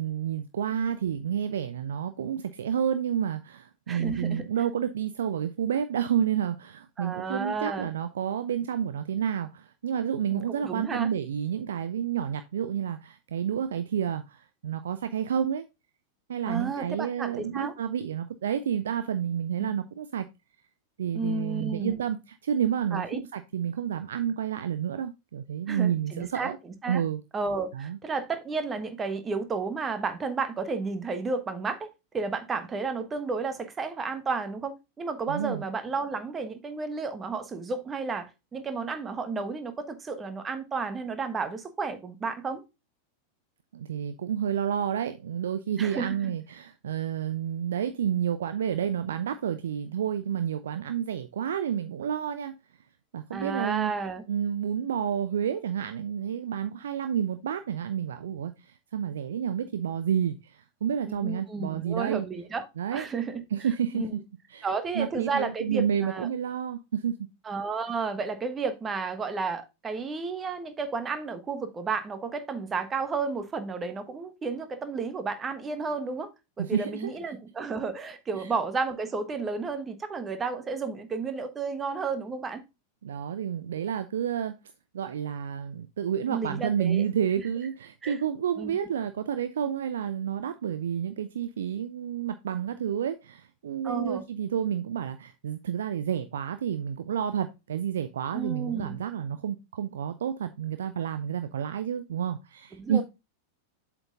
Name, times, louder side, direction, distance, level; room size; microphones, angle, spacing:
voice 1, 0.0-15.7 16.3-20.3 21.0-26.6 26.9-27.2 27.7-28.0 35.3-35.6 43.7-52.5 53.1-53.9 54.3-62.3 62.8-63.1 63.5-64.1 64.5-64.7 64.9-67.2 76.6-77.1 78.3-78.5 83.0-84.5 84.9-103.0, right 9 dB, 65° right, 0.5 m, -30 dB
voice 2, 3.9-4.4 7.0-7.9 10.3-11.1 16.5-17.7 19.6-19.7 21.1-21.9 22.9-23.2 25.7-27.0 27.3-42.6 45.8-46.1 53.3-54.2 61.1-62.6 62.9-64.1 64.6-66.3 67.4-76.3 76.6-82.6 86.3-87.1 88.0-88.2 88.6-88.7 93.8-94.2 98.3-99.0 102.8-103.0, right 4 dB, 20° right, 1.2 m, -32 dB
7.6 x 4.6 x 3.7 m
figure-of-eight pair, 90°, 0 cm